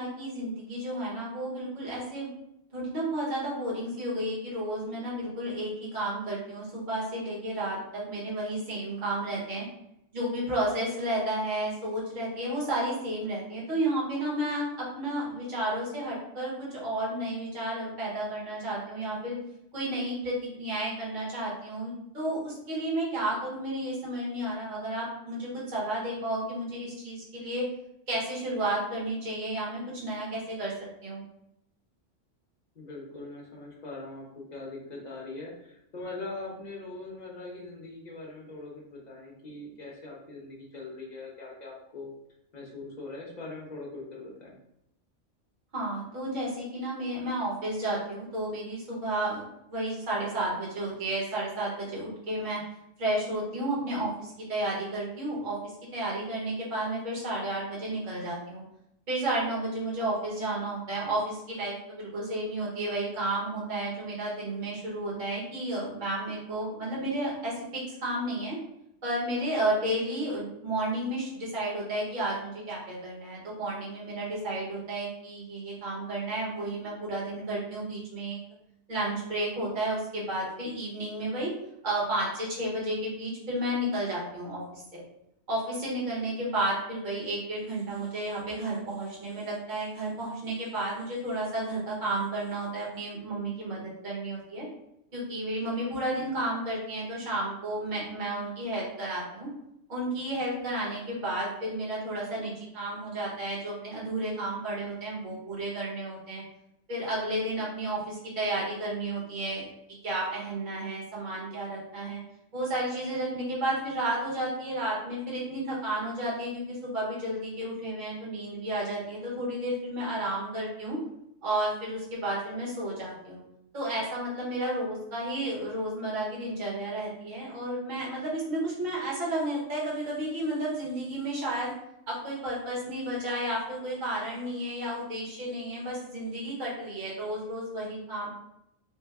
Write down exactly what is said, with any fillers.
की ज़िंदगी जो है ना वो बिल्कुल ऐसे थोड़ी ना बहुत ज़्यादा बोरिंग सी हो गई है कि रोज़ मैं ना बिल्कुल एक ही काम करती हूँ। सुबह से लेके रात तक मेरे वही सेम काम रहते हैं। जो भी प्रोसेस रहता है, सोच रहती है, वो सारी सेम रहती है। तो यहाँ पे ना मैं अपना विचारों से हटकर कुछ और नए विचार पैदा करना चाहती हूँ या फिर कोई नई प्रतिक्रियाएँ करना चाहती हूँ। तो उसके लिए मैं क्या करूँ मेरे ये समझ नहीं आ रहा। अगर आप मुझे कुछ सलाह दे पाओ कि मुझे इस चीज़ के लिए कैसे शुरुआत करनी चाहिए या मैं कुछ नया कैसे कर सकती हूँ? बिल्कुल, मैं समझ पा रहा हूँ आपको क्या दिक्कत आ रही है। तो मतलब आप अपने रोज़मर्रा की ज़िंदगी के बारे में थोड़ा कुछ बताएँ कि कैसे आपकी ज़िंदगी चल रही है? क्या-क्या आपको महसूस हो रहा है? इस बारे में थोड़ा खुलकर बताएँ। हाँ, तो जैसे कि ना मैं मैं ऑफ़िस जाती हूँ, तो मेरी सुबह वही साढ़े सात बजे होती है। साढ़े सात बजे उठ के मैं फ्रेश होती हूँ, अपने ऑफ़िस की तैयारी करती हूँ। ऑफ़िस की तैयारी करने के बाद मैं फिर साढ़े आठ बजे निकल जाती हूँ। फिर साढ़े नौ बजे मुझे ऑफ़िस जाना होता है। ऑफ़िस की लाइफ़ तो बिल्कुल सेम ही होती है, वही काम होता है जो मेरा दिन में शुरू होता है कि अ, मैम मेरे को मतलब मेरे ऐसे फ़िक्स काम नहीं है, पर मेरे अ, डेली अ, मॉर्निंग में श डिसाइड होता है कि आज मुझे क्या-क्या करना है। तो मॉर्निंग में मेरा डिसाइड होता है कि ये-ये काम करना है, वही मैं पूरा दिन करती हूँ। बीच में एक लंच ब्रेक होता है, उसके बाद फिर इवनिंग में वही अ, पाँच से छह बजे के बीच फिर मैं निकल जाती हूँ ऑफ़िस से। ऑफ़िस से निकलने के बाद फिर वही एक डेढ़ घंटा मुझे यहाँ पे घर पहुँचने में लगता है। घर पहुँचने के बाद मुझे थोड़ा-सा घर का काम करना होता है, अपनी मम्मी की मदद करनी होती है। क्योंकि मेरी मम्मी पूरा दिन काम करती हैं, तो शाम को मैं मैं उनकी हेल्प कराती हूँ। उनकी हेल्प कराने के बाद फिर मेरा थोड़ा-सा निजी काम हो जाता है, जो अपने अधूरे काम पड़े होते हैं, वो पूरे करने होते हैं। फिर अगले दिन अपनी ऑफ़िस की तैयारी करनी होती है कि क्या पहनना है, सामान क्या रखना है। वो सारी चीज़ें रखने के बाद फिर रात हो जाती है, रात में फिर इतनी थकान हो जाती है क्योंकि सुबह भी जल्दी के उठे हुए हैं, तो नींद भी आ जाती है। तो थोड़ी देर फिर मैं आराम करती हूँ और फिर उसके बाद फिर मैं सो जाती हूँ। तो ऐसा मतलब मेरा रोज़ का ही रोज़मर्रा की दिनचर्या रहती है और मैं मतलब इसमें कुछ मैं ऐसा लगने लगता है कभी-कभी कि मतलब ज़िंदगी में शायद अब कोई पर्पस नहीं बचा या फिर कोई कारण नहीं है या उद्देश्य नहीं है, बस ज़िंदगी कट रही है, रोज़-रोज़ वही काम।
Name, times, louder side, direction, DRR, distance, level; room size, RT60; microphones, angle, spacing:
voice 1, 0.0-2.3 2.7-9.6 10.1-19.3 19.7-27.6 28.1-30.7 31.0-31.2 45.7-52.6 53.0-55.6 55.9-58.6 59.1-68.6 69.0-78.4 78.9-81.5 81.8-85.0 85.5-94.6 95.1-99.5 99.9-106.4 106.9-109.7 110.0-112.2 112.5-121.0 121.4-123.4 123.7-131.7 132.1-138.3, right 1 dB, 40° right, -6 dB, 1.2 m, -32 dB
voice 2, 32.7-42.1 42.5-44.6, left 2 dB, 40° left, -2 dB, 0.8 m, -41 dB
3.2 x 2.1 x 3.4 m, 0.79 s
omnidirectional pair, 1.3 m